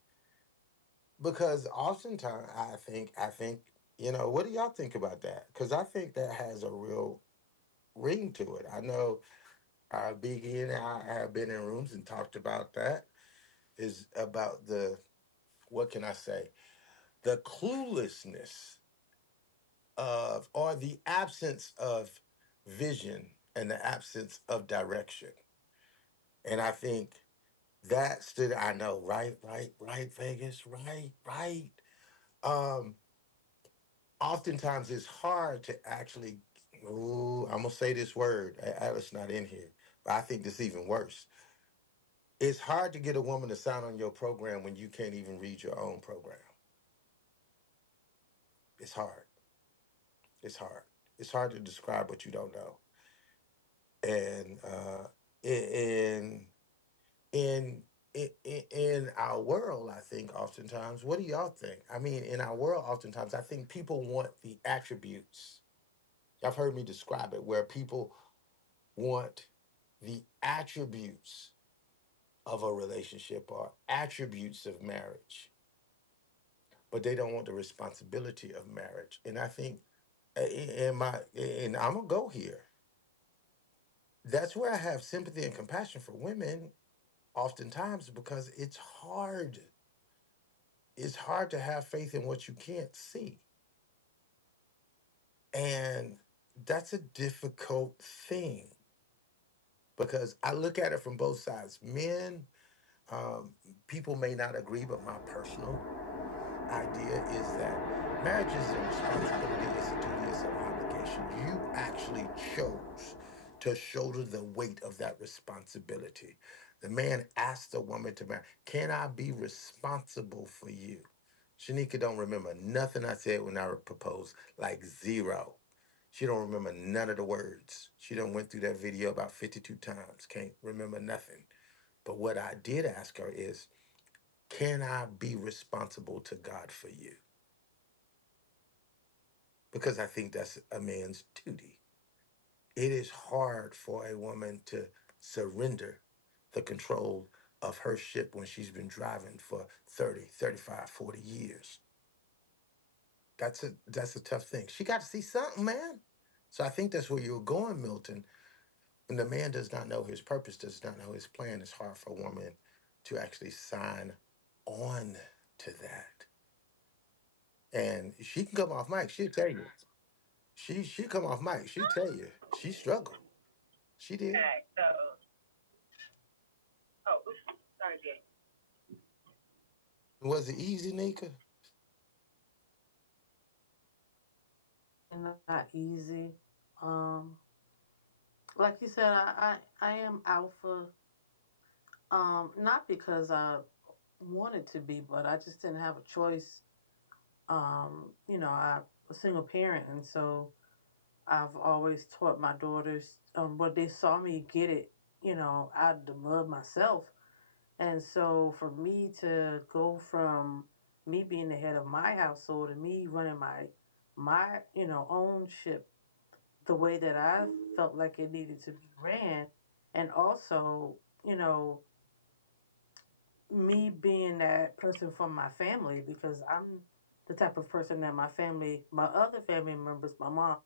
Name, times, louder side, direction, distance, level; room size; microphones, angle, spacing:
voice 1, 1.2-3.6 4.0-7.2 8.0-9.6 9.9-13.5 13.8-15.0 15.7-18.8 20.0-22.1 22.7-25.3 26.4-27.1 27.8-31.7 32.1-32.2 32.4-32.9 34.2-36.4 36.7-41.5 42.4-46.5 48.8-49.2 50.4-50.8 51.2-52.8 54.0-55.1 55.4-56.5 57.3-57.8 58.1-65.6 66.4-68.2 69.0-69.5 70.0-71.5 72.5-75.5 76.9-79.8 80.4-82.6 84.2-86.7 87.3-89.7 91.0-93.3 95.5-96.2 96.6-98.7 100.0-102.4 103.1-105.8 106.7-121.0 121.6-125.6 126.1-131.4 132.1-133.7 134.5-137.2 139.7-141.7 142.8-144.9 145.2-146.0 146.5-147.3 147.6-151.8 153.4-156.0 156.5-158.5 159.1-162.5 163.0-164.2 164.7-165.3 165.6-166.1 167.7-169.7 170.6-173.2 174.0-174.4 180.2-181.4, left 5 dB, 15° left, 0.5 m, -37 dB
sound 1, 104.6-113.7, left 2 dB, 35° left, 1.0 m, -37 dB
voice 2, 174.3-175.2 177.1-178.2 217.4-217.8, right 5 dB, 60° right, 0.3 m, -34 dB
voice 3, 185.1-186.3 186.8-187.4 188.6-190.9 192.1-193.6 194.2-196.6 197.5-198.8 199.1-200.5 201.3-204.9 205.2-207.1 207.8-210.6 211.1-213.7 214.2-215.8 216.7-219.5 219.9-220.9 221.2-221.8 223.5-226.8 227.3-230.5, left 6 dB, 65° left, 0.7 m, -32 dB
2.5 x 2.4 x 2.2 m
figure-of-eight pair, 110°, 0 cm